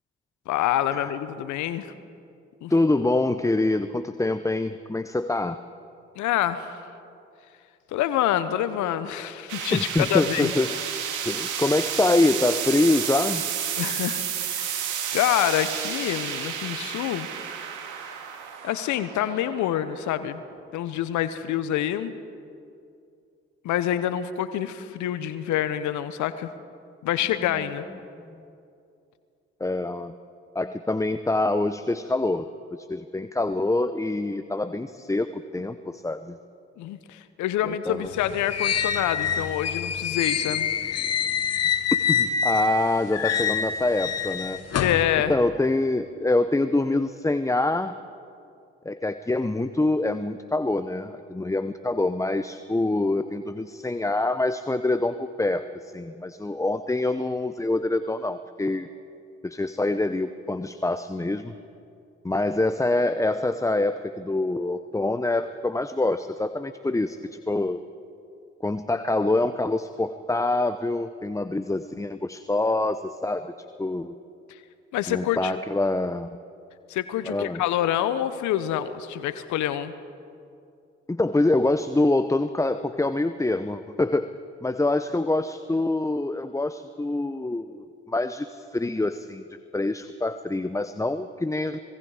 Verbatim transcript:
Fala, meu amigo, tudo bem? Tudo bom, querido? Quanto tempo, hein? Como é que você tá? Ah, tô levando, tô levando. Um dia de cada vez. Como é que tá aí? Tá frio já? Cara, aqui, aqui no sul, assim, tá meio morno, sabe? Tem uns dias mais frios aí, mas ainda não ficou aquele frio de inverno ainda não, saca? Vai chegar ainda. É, aqui também tá. Hoje fez calor. Hoje fez bem calor e tava bem seco o tempo, sabe? Uhum. Eu geralmente sou Então. viciado em ar-condicionado, então hoje não precisei, sabe? Ah, já tá chegando nessa época, né? Então, eu É, tenho, é, eu tenho dormido sem ar. É que aqui é muito, é muito calor, né? Aqui no Rio é muito calor, mas tipo, eu tenho dormido sem ar, mas com edredom por perto, assim. Mas o- ontem eu não usei o edredom, não. Fiquei, deixei só ele ali ocupando espaço mesmo. Mas essa é essa, essa época aqui do outono é a época que eu mais gosto, exatamente por isso, que tipo, quando tá calor é um calor suportável, tem uma brisazinha gostosa, sabe? Tipo, mas você não tá curte, aquela. você curte o quê? ah, Calorão ou friozão? Se tiver que escolher um. Então, pois é, eu gosto do outono por ca- porque é o meio termo. Mas eu acho que eu gosto, eu gosto do mais de frio, assim, de fresco para frio, mas não que nem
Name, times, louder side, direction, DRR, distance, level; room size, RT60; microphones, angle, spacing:
voice 1, 0.5-1.9 2.6-2.7 6.2-6.7 7.9-10.5 13.8-17.3 18.6-20.4 20.7-22.1 23.6-26.5 27.0-27.9 36.8-40.7 44.8-45.4 74.9-75.5 76.9-79.9, left 11 dB, 70° left, 13 dB, 1.0 m, -27 dB
voice 2, 2.7-5.6 9.7-10.8 11.2-13.4 28.3-28.4 29.6-30.1 30.5-32.5 32.7-36.4 37.6-38.1 42.1-44.6 45.3-48.0 48.8-58.9 59.4-61.5 62.2-67.8 68.6-73.5 73.8-74.1 75.1-76.3 77.3-77.6 81.1-84.3 84.6-89.4 89.7-91.8, left 2 dB, 10° left, 11 dB, 0.7 m, -25 dB
sound 1, 9.5-20.6, right 8 dB, 75° right, 2.3 m, -31 dB
sound 2, 38.1-42.8 43.1-45.1, left 7 dB, 55° left, 1.5 m, -26 dB
26.0 x 20.0 x 5.0 m, 2.5 s
hypercardioid pair, 50°, 30 cm